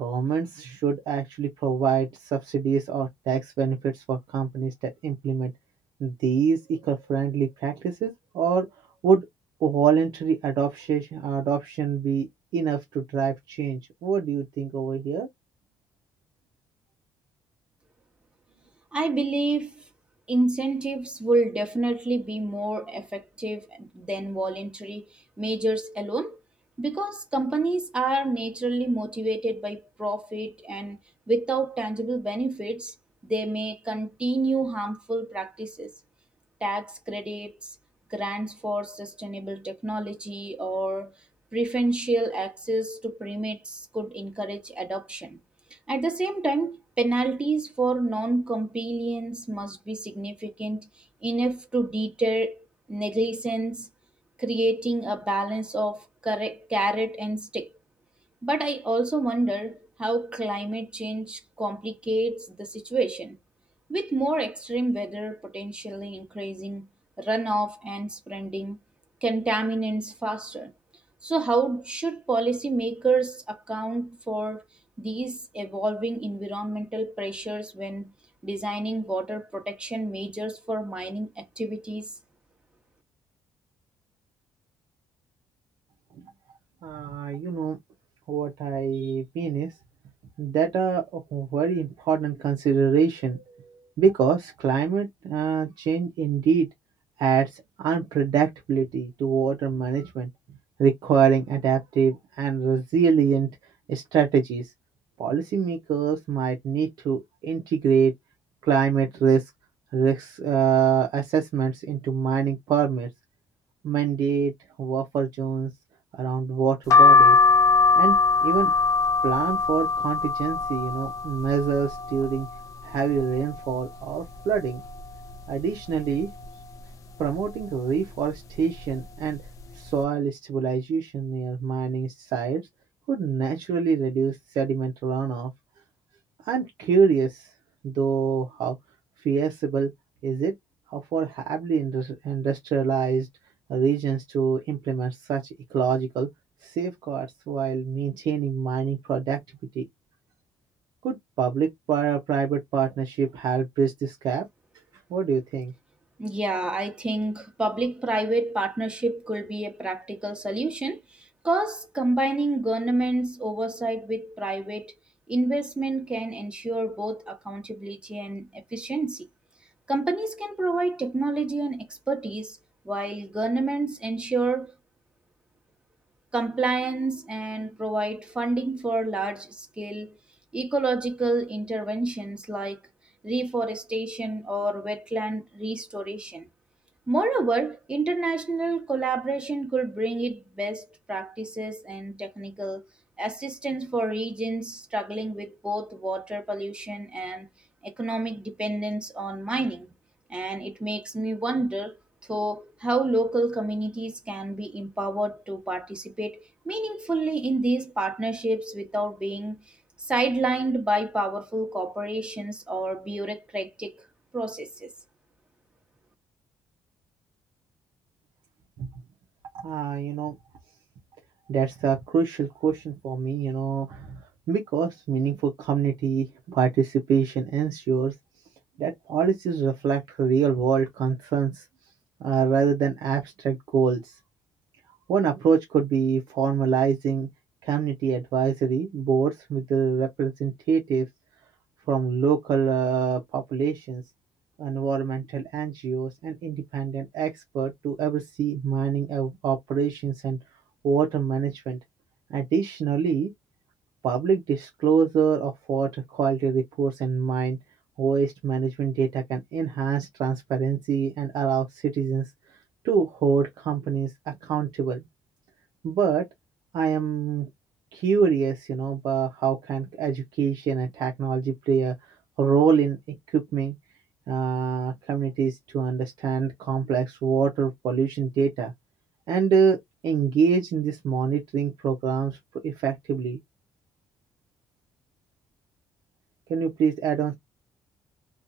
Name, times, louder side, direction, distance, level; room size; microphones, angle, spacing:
voice 1, 0.0-5.5 6.0-8.7 9.0-9.3 9.6-12.3 12.5-15.3 86.8-87.8 88.3-89.7 90.4-96.7 97.2-100.3 100.8-103.5 103.9-104.7 105.2-108.1 108.6-109.4 109.9-113.1 113.8-114.5 114.8-115.7 116.2-117.4 118.0-118.2 118.4-118.7 119.2-122.5 122.8-124.8 125.5-126.3 127.2-129.4 129.7-132.6 133.1-135.5 136.4-137.5 137.8-138.8 139.2-139.9 140.2-140.5 140.9-143.3 143.7-145.4 145.7-146.3 146.6-149.4 149.8-149.9 151.0-154.4 155.1-155.7 218.8-218.9 219.5-220.3 221.5-224.2 224.5-228.1 228.8-231.6 232.2-234.1 235.1-237.3 237.6-241.0 241.9-244.0 244.6-250.4 250.8-251.8 252.3-253.3 254.0-257.6 258.0-262.3 262.8-265.0 265.8-266.3 266.7-267.4 267.9-271.9 272.4-273.0 273.3-273.7 274.3-278.7 279.3-279.8 280.0-282.4 282.6-283.4 286.5-287.3, right 6 dB, 75° right, 0.6 m, -25 dB
voice 2, 18.9-19.8 20.3-25.1 25.4-26.4 26.8-31.0 31.3-32.9 33.2-35.9 36.6-37.6 38.1-41.1 41.5-45.4 45.9-50.9 51.2-53.9 54.4-57.7 58.4-63.3 63.9-66.9 67.2-68.8 69.2-70.7 71.2-74.6 75.0-78.1 78.4-82.1 156.2-161.0 161.4-164.9 165.3-169.2 169.9-172.6 172.8-174.7 176.3-180.2 180.5-182.8 183.2-186.5 187.1-192.9 193.2-197.5 197.8-199.9 200.3-202.0 202.3-209.6 210.0-214.0 214.3-214.9, right 2 dB, 15° right, 1.0 m, -28 dB
sound 1, 116.9-122.6 123.0-123.8 124.2-124.3 124.5-125.6 126.1-126.5 127.2-127.5 128.3-128.6 128.8-129.0, left 4 dB, 50° left, 0.4 m, -21 dB
2.5 x 2.3 x 2.5 m
cardioid pair, 105°, 7 cm